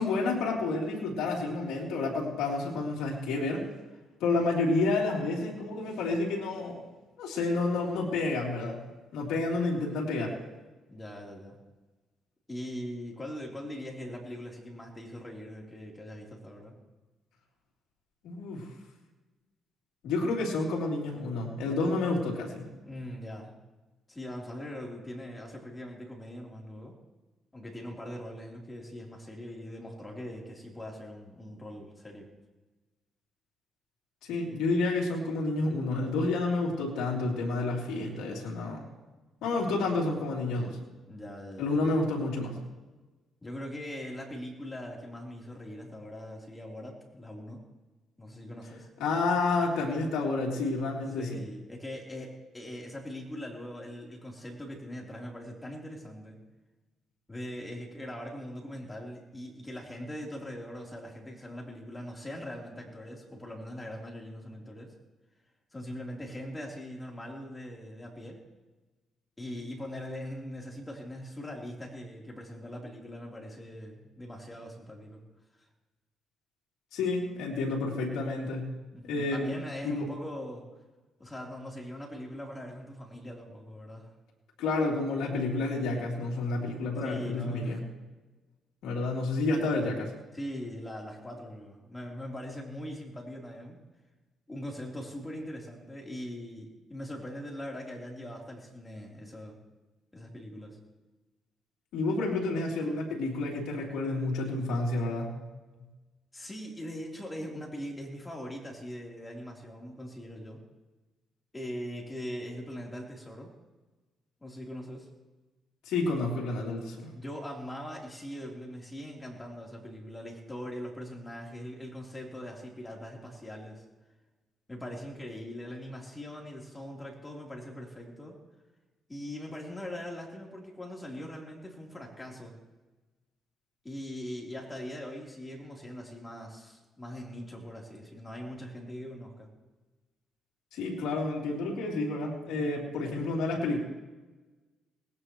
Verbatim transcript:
buenas para poder disfrutar así un momento, ¿verdad? Para, para eso cuando no sabes qué ver, pero la mayoría de las veces como que me parece que no, no sé, no, no, no pegan, ¿verdad? No pegan donde intentan pegar. Ya, ya, ya. ¿Y cuál, cuál dirías que es la película así que más te hizo reír que, que hayas visto hasta ahora? Uf. Yo creo que Son como niños uno. El dos no me gustó casi. Mm, ya. Sí, Adam Sandler tiene, hace prácticamente comedia nomás luego. Aunque tiene un par de roles en los que sí es más serio y demostró que, que sí puede hacer un, un rol serio. Sí, yo diría que Son como niños uno. El dos ya no me gustó tanto el tema de la fiesta y eso no. No me gustó tanto Son como niños dos. Ya, ya, ya. El uno me gustó mucho más. Yo creo que la película que más me hizo reír hasta ahora sería Borat, la uno. No sé si conoces. Ah, también está Borat, sí, realmente sí. sí. Es que eh, eh, esa película, luego, el, el concepto que tiene detrás me parece tan interesante. De eh, grabar como un documental y, y que la gente de tu alrededor, o sea, la gente que sale en la película, no sean realmente actores, o por lo menos la gran mayoría no son actores. Son simplemente gente así normal de, de a pie. Y, y ponerle en esas situaciones surrealistas que, que presenta la película me parece demasiado simpático. Sí, entiendo perfectamente. Eh, También es un poco, o sea, no, no sería una película para ver con tu familia tampoco, ¿verdad? Claro, como las películas de Jackass no son una película para sí, ver con tu no, familia, ¿verdad? No sé si ya está de Jackass. Sí, la, las cuatro, me, me parece muy simpático también. Un concepto súper interesante y, y me sorprende la verdad que hayan llevado hasta el cine eso, esas películas. Y vos, por ejemplo, tenés así alguna película que te recuerde mucho a tu infancia, ¿verdad? Sí, y de hecho es, una peli es mi favorita así de, de animación, considero yo, eh, que es El Planeta del Tesoro. No sé si conoces. Sí, conozco El Planeta del Tesoro. Yo amaba y sí, me sigue encantando esa película, la historia, los personajes, el, el concepto de así piratas espaciales. Me parece increíble, la animación y el soundtrack, todo me parece perfecto. Y me parece una verdadera lástima porque cuando salió realmente fue un fracaso. Y, y hasta el día de hoy sigue como siendo así más, más de nicho, por así decirlo. No hay mucha gente que conozca. Sí, claro, entiendo lo que decís, ¿verdad? Eh, por ejemplo, una de las películas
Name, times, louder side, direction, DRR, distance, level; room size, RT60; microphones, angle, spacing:
voice 1, 0.0-3.7 4.2-6.8 7.2-8.8 9.1-10.3 18.2-18.7 20.0-22.7 34.2-38.8 39.4-40.8 41.6-42.6 49.0-51.4 76.9-78.7 79.0-79.5 79.8-80.1 84.6-87.8 88.8-90.1 101.9-105.3 115.9-117.1 140.7-143.8, left 3 dB, 90° left, -3 dB, 3.5 m, -30 dB
voice 2, 10.9-11.6 12.5-16.7 22.8-23.5 24.1-27.0 27.5-32.3 41.1-41.8 43.4-47.6 48.2-48.9 51.2-56.4 57.3-64.9 65.7-68.4 69.4-75.2 78.9-80.7 81.2-84.1 87.0-87.8 90.3-93.8 94.5-99.6 100.1-100.8 106.3-110.6 111.5-113.5 114.4-115.1 117.1-123.8 124.7-128.4 129.1-132.6 133.8-139.5 142.5-142.8, equal, 15° left, -2 dB, 3.9 m, -41 dB
19.5 x 17.0 x 3.2 m, 1.2 s
cardioid pair, 90°, 0 cm